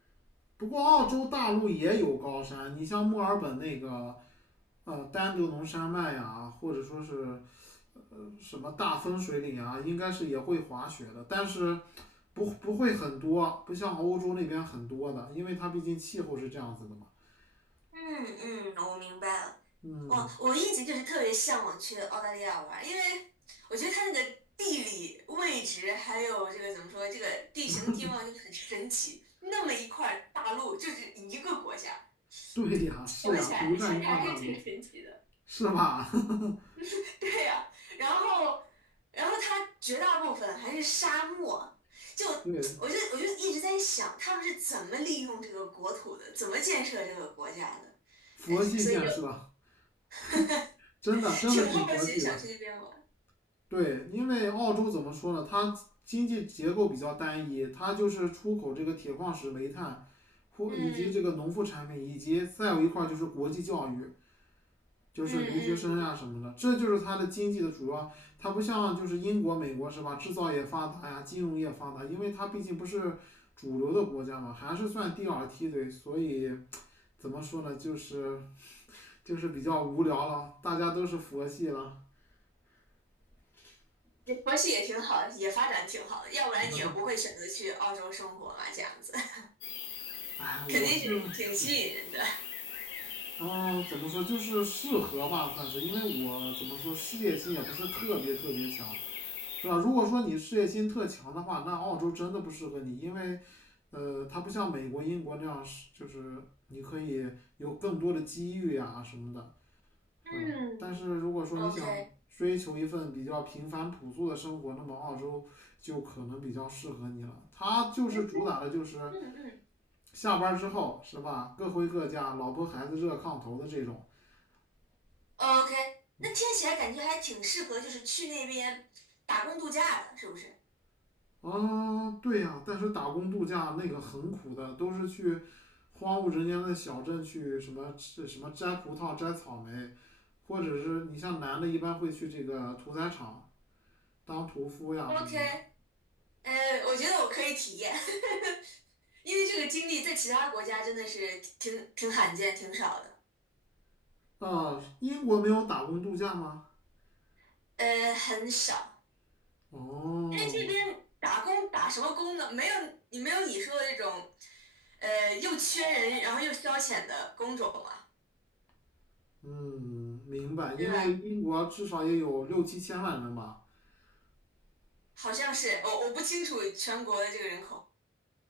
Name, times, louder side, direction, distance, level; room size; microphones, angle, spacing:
voice 1, 0.6-4.2 4.9-7.8 8.1-12.1 12.4-17.0 19.8-20.3 27.7-28.2 32.6-34.6 35.5-36.7 42.4-42.7 48.4-49.4 50.2-50.5 51.0-52.4 53.7-60.1 60.5-64.1 65.1-76.8 77.2-82.0 83.6-83.7 86.6-86.9 90.4-91.3 91.6-91.7 93.4-99.0 99.6-103.7 103.9-109.5 110.3-110.5 110.8-112.0 112.4-119.3 120.1-124.0 131.4-135.7 136.0-140.1 140.5-143.4 144.3-145.5 154.4-156.6 159.7-160.7 165.8-165.9 169.4-173.6, left 1 dB, 10° left, 0.5 m, -34 dB
voice 2, 17.9-19.6 20.1-32.0 32.3-32.6 33.2-35.2 36.8-38.7 39.1-47.9 48.2-49.1 50.1-50.6 51.1-52.9 60.7-61.1 65.2-66.0 84.3-89.5 90.7-92.4 110.2-110.9 111.5-112.1 118.1-118.5 119.1-119.6 125.4-125.9 126.2-128.8 129.3-130.5 145.1-145.6 146.4-148.8 149.2-153.1 157.8-158.9 160.3-164.7 165.0-168.0 170.8-171.1 175.2-177.8, right 2 dB, 55° right, 0.7 m, -33 dB
Hungary Meadow Afternoon Birds Crickets, 89.6-99.7, left 8 dB, 75° left, 0.4 m, -41 dB
2.4 x 2.3 x 2.2 m
head